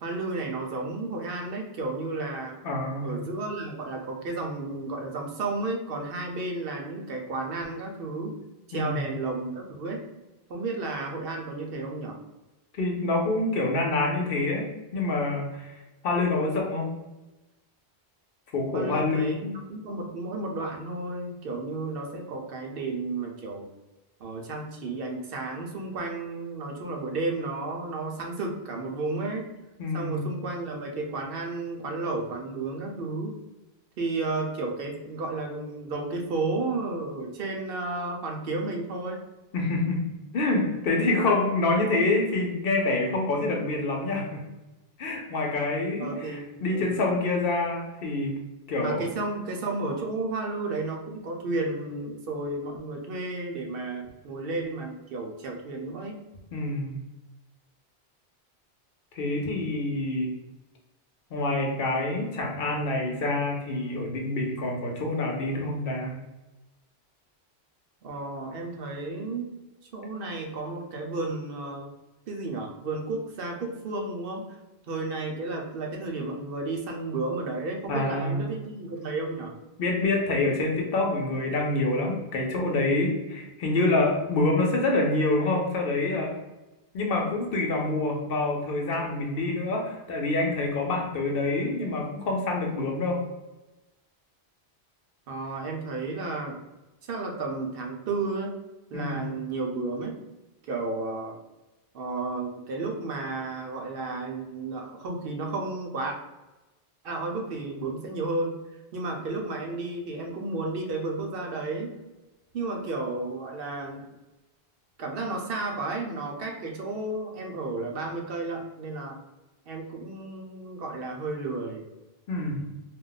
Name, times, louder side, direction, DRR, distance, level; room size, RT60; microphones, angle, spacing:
voice 1, 0.0-2.6 3.0-8.4 8.7-10.0 10.5-12.2 18.7-23.6 24.2-29.5 29.9-33.4 34.0-39.2 46.0-47.1 48.8-56.2 68.0-69.5 69.9-71.9 72.3-74.6 74.9-79.5 95.3-96.6 97.1-98.6 98.9-100.2 100.6-101.4 101.9-106.2 107.0-108.5 108.9-111.9 112.5-114.0 115.0-119.2 119.7-121.9, right 3 dB, 65° right, 1 dB, 0.7 m, -32 dB
voice 2, 2.6-3.2 8.7-9.0 12.8-14.7 14.9-15.8 16.0-16.9 18.5-19.3 29.8-30.3 39.5-40.1 40.3-44.5 45.0-46.4 46.6-48.4 48.7-49.1 56.5-57.1 59.1-60.3 61.3-66.2 77.9-78.4 79.8-86.4 86.9-93.2 98.9-99.2 122.3-122.6, left 2 dB, 65° left, 1 dB, 0.8 m, -26 dB
2.4 x 2.1 x 3.8 m, 1.0 s
omnidirectional pair, 1.1 m